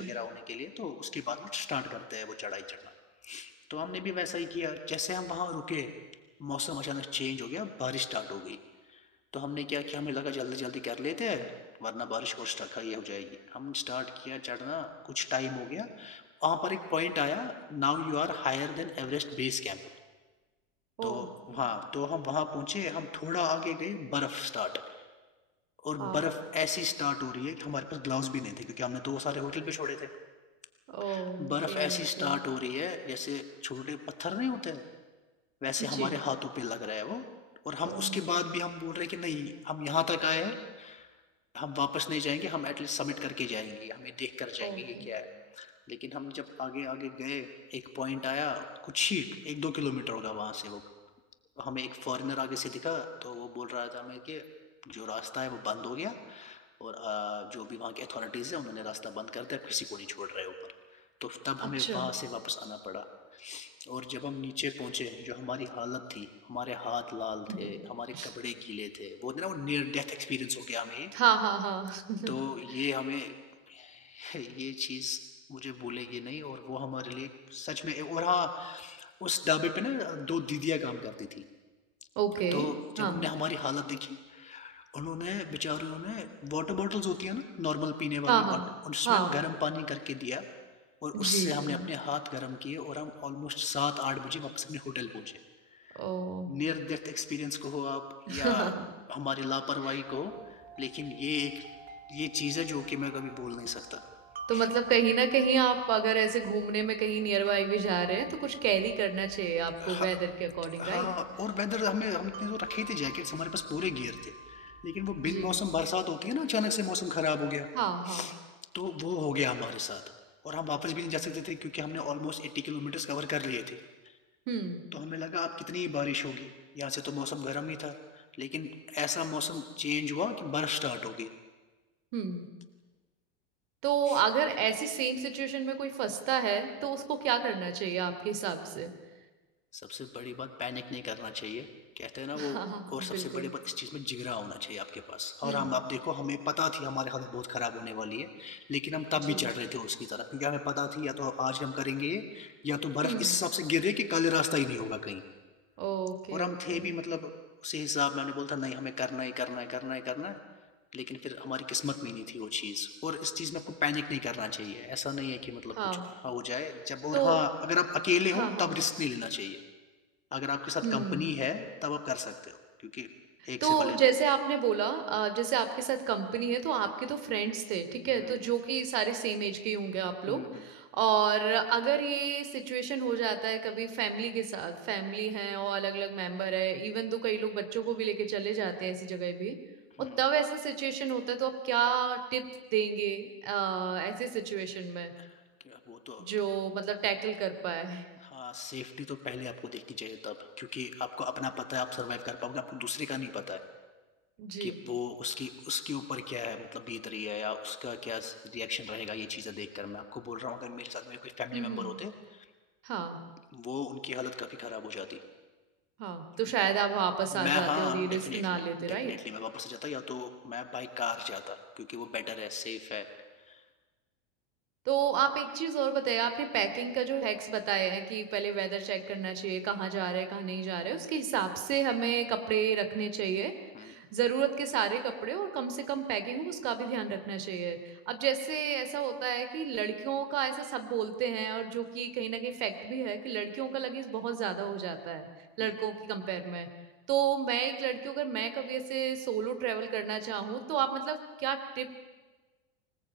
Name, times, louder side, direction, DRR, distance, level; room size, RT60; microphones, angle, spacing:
voice 1, 0.0-2.8 3.2-5.9 6.4-8.6 8.9-9.1 9.3-11.5 11.8-14.9 15.1-19.8 21.0-24.7 25.8-30.1 31.0-34.8 35.6-37.2 37.6-41.1 41.5-45.3 45.5-50.8 51.6-54.4 54.9-60.5 60.9-63.0 63.3-71.1 72.3-73.4 73.7-75.2 75.5-81.5 82.5-88.6 88.9-90.4 91.0-95.4 95.7-96.0 96.5-98.0 98.3-98.7 99.1-101.6 102.1-104.0 104.5-104.7 109.8-110.1 110.7-117.7 118.1-118.3 118.7-120.0 120.4-123.8 124.9-131.3 134.1-134.2 139.7-141.7 142.0-142.6 142.9-155.2 156.3-157.3 157.6-160.4 160.9-165.7 166.1-169.6 170.3-173.1 173.4-174.0 178.1-178.4 180.3-180.6 190.0-190.2 195.2-195.3 195.6-196.2 198.2-203.6 204.6-212.4 213.5-215.2 217.3-223.1 223.5-223.6 233.7-233.9 245.6-245.7, left 6 dB, 25° left, 7 dB, 2.3 m, -34 dB
voice 2, 21.0-21.6 26.0-26.3 30.9-32.4 35.8-36.2 37.9-38.2 44.6-45.1 61.6-62.1 67.5-67.7 68.1-68.3 71.1-72.4 82.2-82.7 83.0-83.3 88.3-88.7 89.0-89.4 91.1-91.9 96.0-96.5 98.3-98.8 104.5-111.1 115.2-115.6 117.7-118.3 124.5-124.8 132.1-132.5 133.8-138.9 142.3-143.5 145.4-145.7 149.3-149.5 153.0-153.4 155.8-157.0 165.8-166.1 167.1-167.4 168.3-168.7 170.8-171.3 173.6-189.6 190.0-192.4 192.7-195.1 196.2-198.1 204.4-204.8 211.5-212.0 212.8-213.2 216.0-219.1 224.8-233.5 233.8-245.3 245.6-246.7 247.1-252.0, right 8 dB, 60° right, 11 dB, 3.0 m, -31 dB
Wind chimes, 100.1-115.9, right 1 dB, 30° right, 3.0 m, -46 dB
25.5 x 19.0 x 8.8 m, 1.2 s
hypercardioid pair, 110°, 30 cm